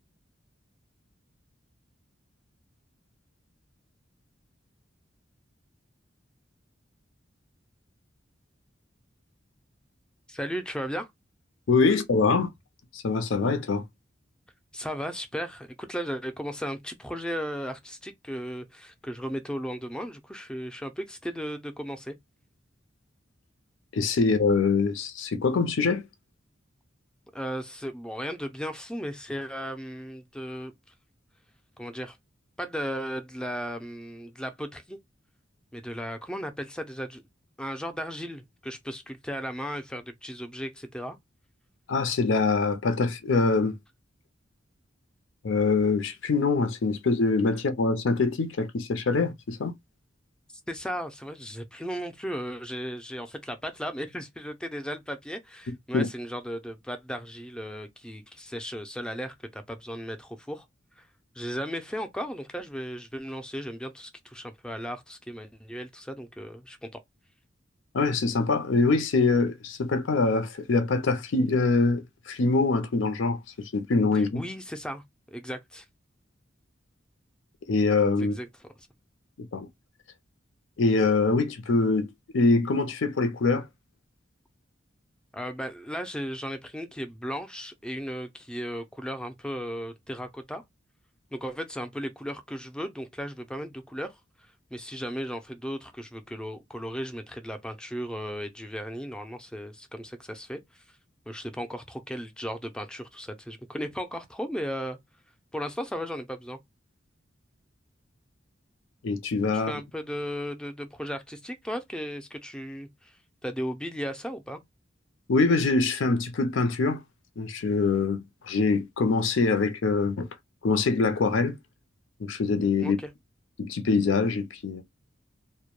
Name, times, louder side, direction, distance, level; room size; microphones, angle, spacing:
voice 1, 10.3-11.1 14.7-22.1 27.3-30.7 31.8-32.2 32.6-35.0 35.7-37.2 37.6-41.2 50.7-60.7 61.3-67.0 74.1-75.0 75.3-75.9 78.2-78.5 85.3-90.6 91.3-94.2 94.7-100.8 101.3-105.0 105.5-106.6 109.7-113.1 113.4-114.6 122.8-123.1, equal, 5° left, 0.4 m, -36 dB
voice 2, 11.7-12.5 12.9-13.8 23.9-26.0 41.9-43.8 45.4-49.7 55.9-56.1 67.9-74.4 77.7-78.4 79.5-79.7 80.8-82.1 82.3-83.7 109.0-109.8 115.3-117.0 117.4-120.3 120.6-121.6 122.2-123.0 123.6-124.8, left 3 dB, 85° left, 0.5 m, -24 dB
2.2 x 2.1 x 2.9 m
head